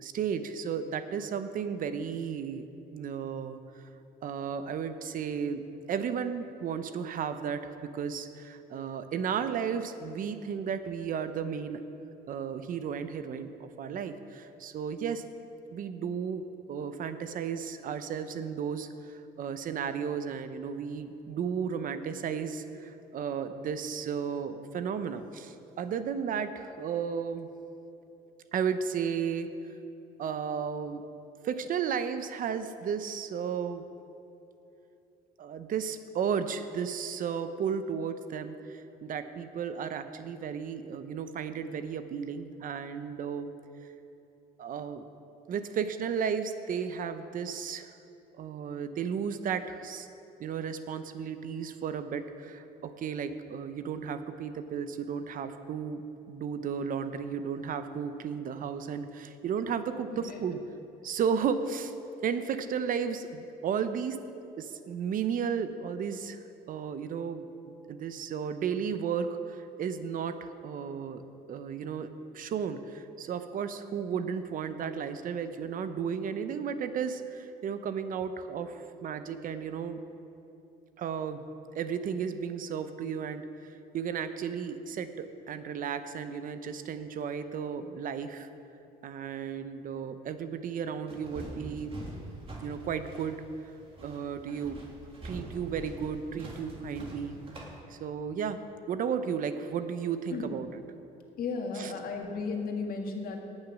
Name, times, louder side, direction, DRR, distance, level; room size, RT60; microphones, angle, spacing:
voice 1, 0.0-2.7 2.9-3.9 4.2-11.8 12.3-15.2 15.7-27.5 28.5-29.5 30.2-31.0 31.4-33.9 35.4-43.5 44.6-45.0 45.5-48.0 48.4-50.1 50.4-56.0 56.3-60.6 61.0-61.9 62.2-64.2 64.6-71.2 71.5-80.0 81.0-81.4 81.7-88.5 89.0-92.0 92.6-93.4 94.0-94.8 95.2-98.6 98.9-100.7 101.8-101.9, right 7 dB, 55° right, 10 dB, 0.7 m, -34 dB
voice 2, 60.1-60.4 100.3-100.6 101.4-103.4, left 4 dB, 60° left, 2 dB, 1.8 m, -35 dB
sound 1, 91.1-97.8, right 1 dB, 35° right, 2.4 m, -44 dB
17.5 x 6.4 x 6.2 m, 2.9 s
cardioid pair, 110°, 17 cm